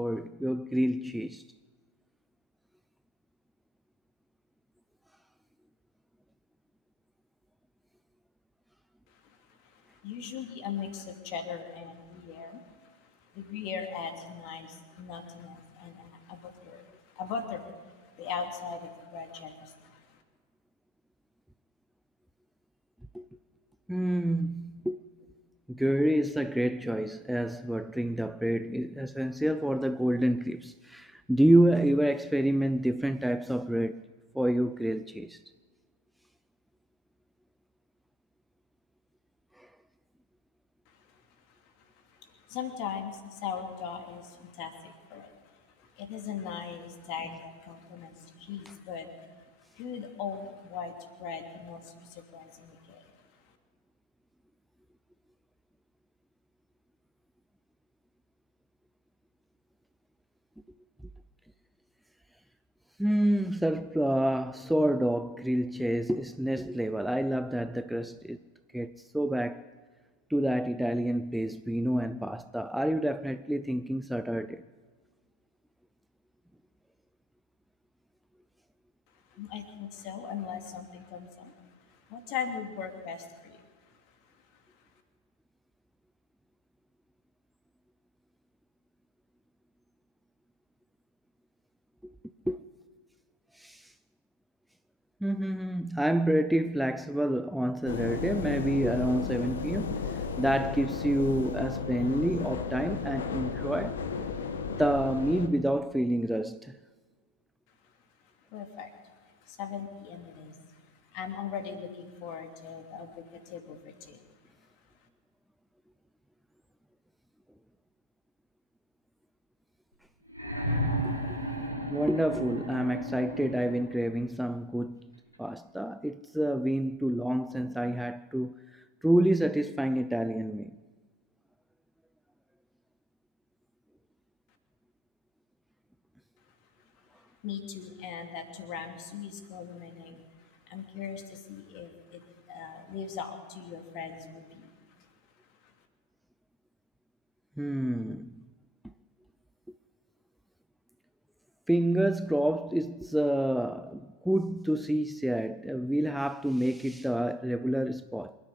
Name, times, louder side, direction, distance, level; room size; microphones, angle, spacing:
voice 1, 0.0-1.4 23.1-23.3 23.9-25.0 25.7-34.0 34.3-35.4 39.6-39.7 63.0-68.4 68.7-69.6 70.3-74.6 92.0-92.1 92.5-92.6 93.5-93.9 95.2-104.0 104.8-106.8 121.0-121.4 121.9-125.1 125.4-130.8 147.6-148.4 151.7-158.4, right 1 dB, ahead, 0.5 m, -28 dB
voice 2, 9.1-20.2 40.9-41.2 41.5-41.6 42.1-49.3 49.7-53.5 79.3-81.5 81.9-84.0 84.2-84.4 108.5-109.0 109.2-114.3 137.4-144.7 145.0-145.1 145.6-145.7, left 7 dB, 45° left, 2.9 m, -40 dB
sound 1, 97.9-105.5, left 5 dB, 65° left, 1.7 m, -34 dB
sound 2, 120.3-124.1 125.3-125.4, equal, 90° left, 4.8 m, -33 dB
25.5 x 10.5 x 9.9 m
figure-of-eight pair, 90°, 0 cm